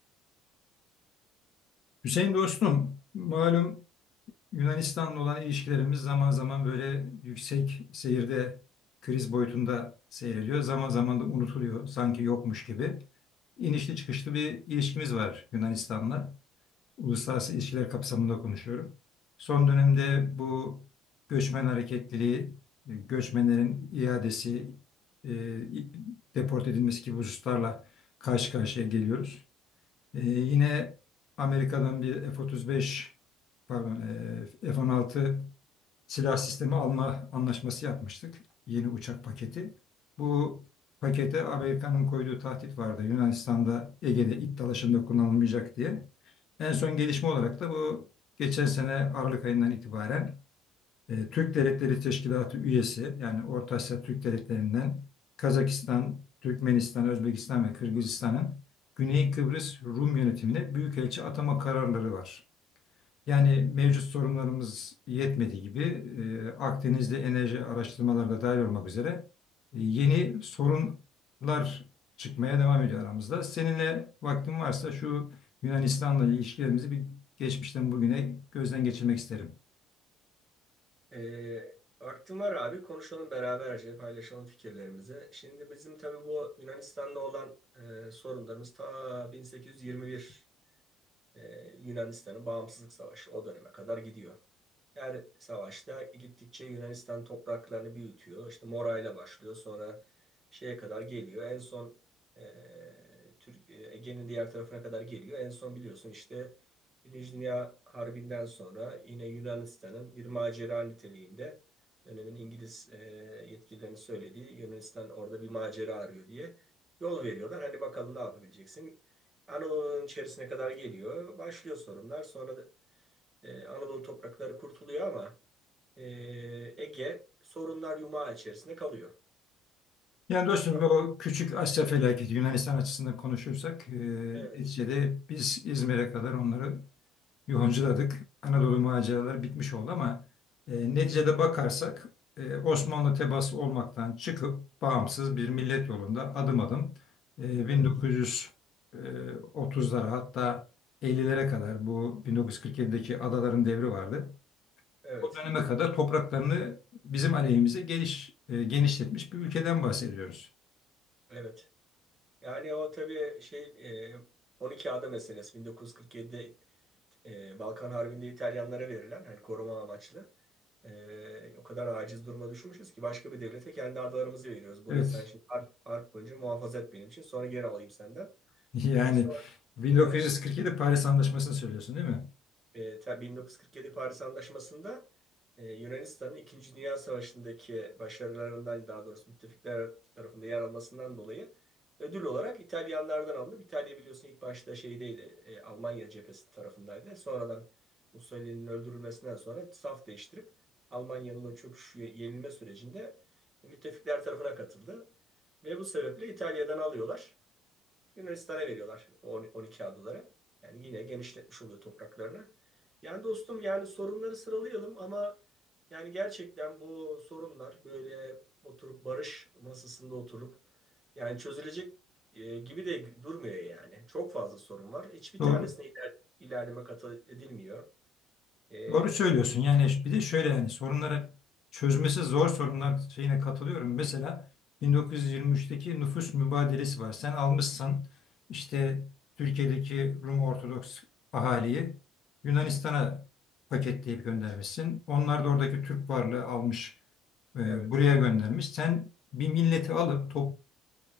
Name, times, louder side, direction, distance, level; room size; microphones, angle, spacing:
voice 1, 2.0-3.8 4.5-8.6 9.0-13.0 13.6-16.3 17.0-18.9 19.4-20.9 21.3-22.6 22.9-24.8 25.2-27.8 28.2-29.4 30.1-30.9 31.4-33.1 33.7-35.5 36.1-38.4 38.7-39.7 40.2-40.6 41.0-46.1 46.6-48.0 48.4-50.4 51.1-55.1 55.4-58.6 59.0-62.4 63.3-69.2 69.7-71.0 71.4-71.9 72.2-75.4 75.6-79.5 130.3-136.9 137.5-140.2 140.7-142.1 142.4-146.9 147.4-148.5 148.9-150.6 151.0-154.3 155.3-156.8 157.0-160.5 174.9-175.2 178.7-179.3 179.8-182.3 225.4-225.7 228.9-231.3 231.7-234.5 234.8-238.1 238.5-239.1 239.4-241.0 241.3-242.0 242.4-243.2 243.7-246.9 247.5-250.5, left 7 dB, 45° left, 0.6 m, -29 dB
voice 2, 81.1-81.7 82.0-90.4 91.3-94.4 94.9-100.0 100.5-101.9 102.4-106.5 107.0-111.6 112.0-116.6 117.0-119.0 119.5-122.7 123.4-125.3 126.0-129.1 130.7-130.8 134.3-134.7 147.7-147.9 155.0-155.4 161.3-161.7 162.4-164.3 164.6-166.5 167.2-170.3 170.8-178.3 179.1-179.4 179.9-180.3 182.7-185.0 185.6-191.5 192.0-197.7 198.1-200.5 200.9-203.2 203.6-205.1 205.6-207.3 208.2-210.3 210.6-212.5 213.0-215.4 215.9-220.6 221.2-222.0 222.3-226.1 226.4-227.9 228.7-229.4 244.3-244.6 247.6-248.0, right 1 dB, 20° right, 1.2 m, -40 dB
3.2 x 2.9 x 3.1 m
cardioid pair, 160°, 0 cm